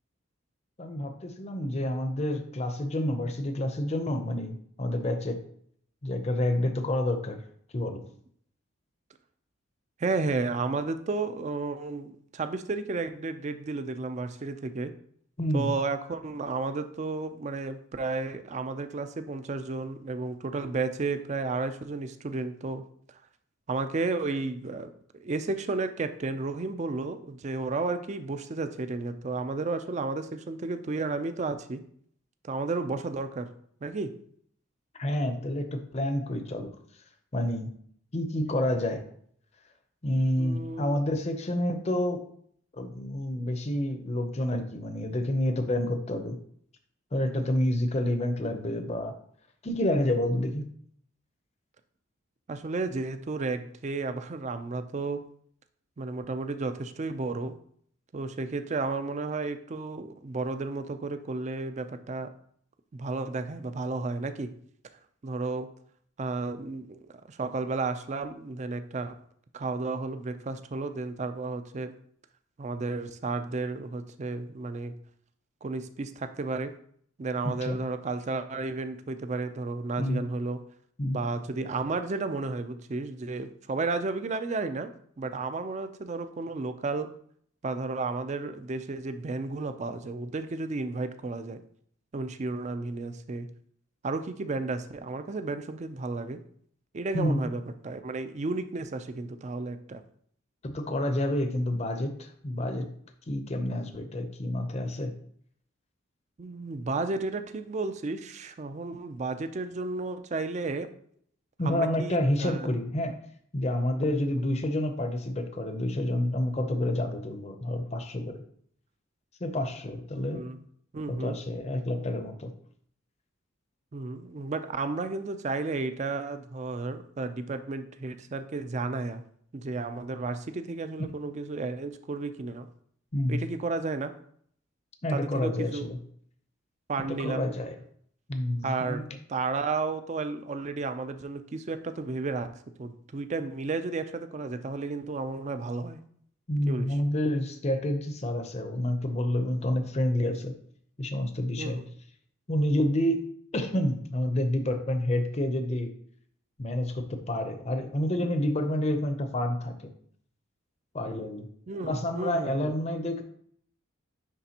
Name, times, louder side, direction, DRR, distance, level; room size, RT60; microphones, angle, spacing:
voice 1, 0.8-5.4 6.0-7.4 7.7-8.0 15.4-15.7 35.0-36.7 37.3-37.7 38.1-39.0 40.0-42.2 42.7-46.4 47.1-49.2 49.6-50.7 77.6-77.8 80.0-80.2 81.0-81.2 97.1-97.4 100.6-102.9 103.3-105.1 111.6-113.2 113.5-118.4 119.4-120.5 121.1-122.5 133.1-133.4 135.0-136.0 137.1-137.8 138.3-139.0 146.5-150.5 151.0-151.8 152.5-153.2 153.5-155.9 156.6-159.9 160.9-161.5 161.8-163.2, left 1 dB, 30° left, 7 dB, 0.6 m, -29 dB
voice 2, 10.0-14.9 15.5-22.8 23.1-23.2 23.7-31.8 32.4-33.5 33.8-34.1 40.4-41.0 52.5-55.2 56.0-57.5 58.1-62.3 62.9-64.5 65.2-65.7 66.2-67.0 67.3-69.1 69.5-71.9 72.6-74.9 75.6-76.7 77.2-80.6 81.1-84.9 85.2-87.1 87.6-91.6 92.1-93.5 94.0-96.4 96.9-100.0 106.4-110.9 111.6-112.7 120.1-120.6 120.9-121.4 122.0-122.1 123.9-129.2 129.5-132.7 133.3-134.1 135.1-135.9 136.9-137.5 138.6-139.0 139.3-142.5 142.8-146.0 146.7-146.9 151.6-151.9 161.7-162.7, right 3 dB, 35° right, 10 dB, 0.4 m, -32 dB
9.9 x 3.4 x 2.9 m, 0.63 s
head